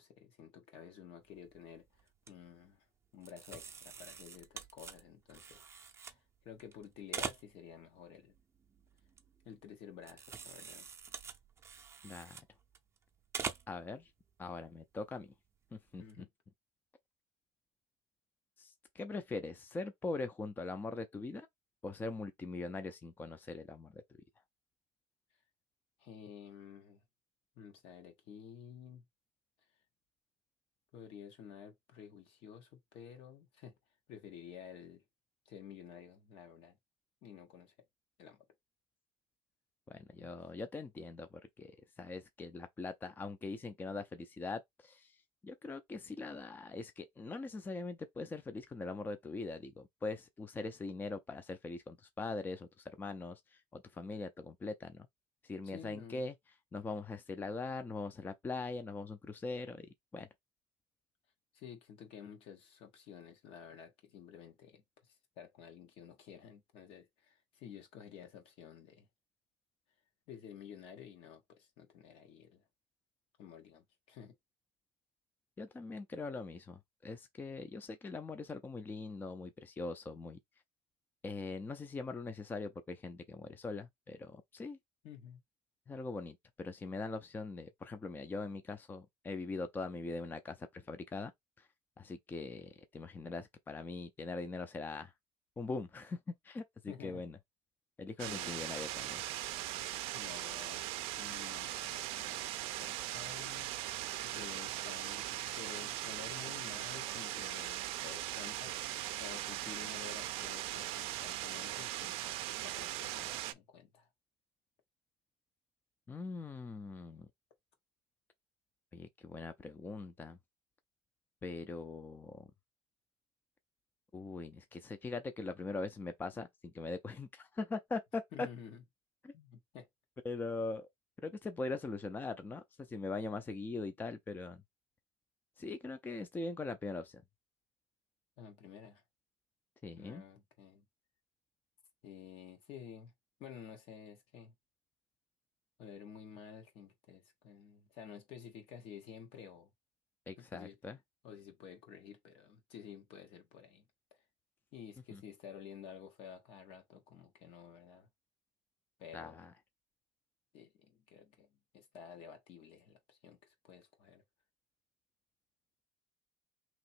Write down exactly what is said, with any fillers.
sé, siento que a veces uno ha querido tener un, un brazo extra para hacer ciertas cosas, entonces creo que por utilidad sí sería mejor el, el tercer brazo, la verdad. Claro. A ver, ahora me toca a mí. Mm. ¿Qué prefieres? ¿Ser pobre junto al amor de tu vida o ser multimillonario sin conocer el amor de tu vida? Em, vamos a ver, aquí podría sonar prejuicioso, pero preferiría el ser millonario, la verdad, y no conocer el amor. Bueno, yo, yo te entiendo porque sabes que la plata, aunque dicen que no da felicidad, yo creo que sí la da. Es que no necesariamente puedes ser feliz con el amor de tu vida, digo, puedes usar ese dinero para ser feliz con tus padres o tus hermanos o tu familia tu completa, ¿no? Decir, mira, Sí, ¿saben no, qué? Nos vamos a este lugar, nos vamos a la playa, nos vamos a un crucero y bueno, sí, siento que hay muchas opciones, la verdad, que simplemente pues estar con alguien que uno quiera, entonces sí, yo escogería esa opción de, de ser millonario y no, pues no tener ahí el amor, digamos. yo también creo lo mismo. Es que yo sé que el amor es algo muy lindo, muy precioso, muy... eh, no sé si llamarlo necesario porque hay gente que muere sola, pero sí, Ujú. es algo bonito. Pero si me dan la opción de, por ejemplo, mira, yo en mi caso he vivido toda mi vida en una casa prefabricada, así que te imaginarás que para mí tener dinero será un boom. Así que bueno, elijo el multimillonario también. La verdad. Mm, pensando que estamos por poner muy mal sin que por tanta para sentir una de las cosas constantemente, sí, la prefiero más en cuenta. Mm, oye, qué buena pregunta. Pero, uy, es que sé- fíjate que la primera vez me pasa sin que me dé cuenta. Pero creo que se podría solucionar, ¿no? O sea, si me baño más seguido y tal, pero sí, creo que estoy bien con la primera opción. La primera. Sí. Ah, ok. Sí, sí, sí. Bueno, no sé, es que oler muy mal sin que te des cuen- O sea, no especifica si es siempre o, o si se, Exacto. o si se puede corregir, pero sí, sí, puede ser por ahí. Y es que Ujú. si estar oliendo algo feo a cada rato, como que no, ¿verdad? Pero Claro. sí, sí, creo que está debatible la opción que se puede escoger.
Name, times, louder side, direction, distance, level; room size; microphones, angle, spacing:
voice 1, 0.0-1.8 2.3-2.8 3.1-6.2 6.4-8.4 9.4-10.9 16.0-16.3 26.0-27.0 27.6-29.0 30.9-33.7 34.1-35.0 35.4-36.8 37.2-37.7 38.2-38.4 40.2-40.3 55.6-56.3 61.5-64.8 65.4-69.1 70.3-72.6 73.4-74.3 85.0-85.4 96.9-97.2 98.2-98.7 100.1-100.9 101.2-102.5 102.8-103.7 104.2-114.1 128.3-128.8 129.3-129.9 138.4-139.0 140.0-140.8 142.0-143.1 143.4-144.5 145.8-149.7 150.4-150.8 151.2-153.8 154.7-158.1 159.0-159.5 160.5-161.5 161.7-164.2, left 8 dB, 70° left, 1.3 m, -52 dB
sound 1, 1.3-1.6 1.9-2.3 3.2-6.2 6.6-7.9 8.2-9.6 10.0-13.0 13.3-13.8 14.2-14.3 15.9-16.1, right 6 dB, 25° right, 0.6 m, -45 dB
voice 2, 12.0-12.5 13.7-14.1 14.4-15.3 15.9-16.3 18.6-21.5 21.8-24.0 39.9-45.2 45.4-52.7 53.0-55.1 55.4-56.3 56.7-60.3 75.6-80.4 81.2-84.8 85.9-91.3 91.6-91.7 92.0-95.1 95.6-96.2 96.4-97.4 98.0-99.2 116.1-117.3 118.9-120.4 121.4-122.5 124.1-128.5 129.2-129.3 130.2-130.9 131.2-134.6 135.6-137.2 139.8-140.2 150.3-151.0 155.1-155.2 159.1-159.5, left 3 dB, 20° left, 0.5 m, -42 dB
sound 2, 98.2-113.5, right 14 dB, 75° right, 0.4 m, -40 dB
3.0 x 2.8 x 4.3 m
cardioid pair, 110°, 10 cm